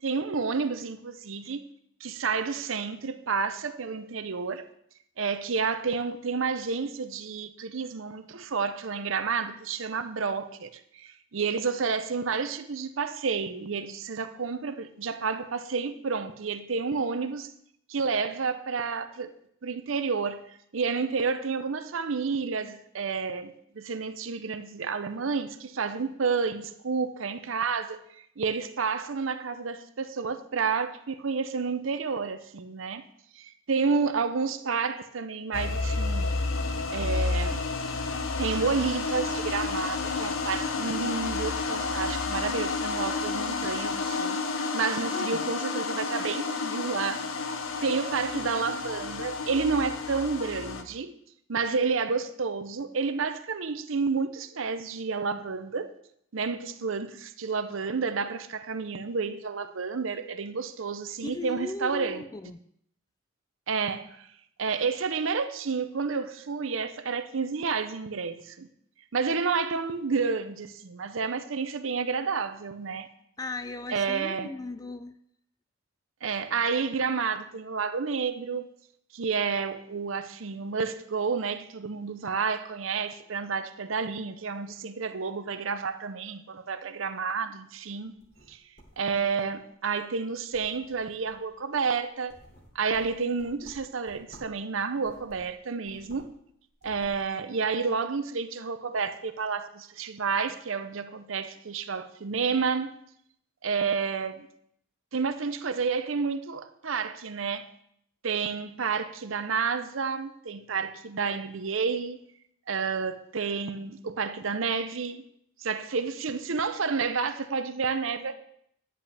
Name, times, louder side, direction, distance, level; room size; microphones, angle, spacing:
voice 1, 0.0-1.6 2.0-4.7 5.2-17.5 17.9-19.3 19.6-20.4 20.7-33.0 33.3-36.3 36.9-37.6 38.4-51.1 51.5-55.9 56.3-62.2 63.7-64.2 64.6-68.7 69.1-73.1 73.9-74.5 76.2-78.7 79.1-88.1 88.5-88.6 89.0-92.4 92.7-96.3 96.8-102.9 103.6-104.5 105.1-107.6 108.2-112.2 112.7-115.2 115.6-118.3, right 5 dB, 75° right, 0.7 m, -30 dB
sound 1, 35.5-50.8, left 4 dB, 80° left, 0.8 m, -30 dB
voice 2, 45.0-45.5 61.2-62.6 73.4-75.2, left 2 dB, 15° left, 0.3 m, -37 dB
sound 2, 88.2-89.5 90.0-90.2 90.5-91.5 92.0-94.6 95.0-96.4 96.7-97.2, equal, 50° left, 2.8 m, -54 dB
11.0 x 9.8 x 3.4 m
head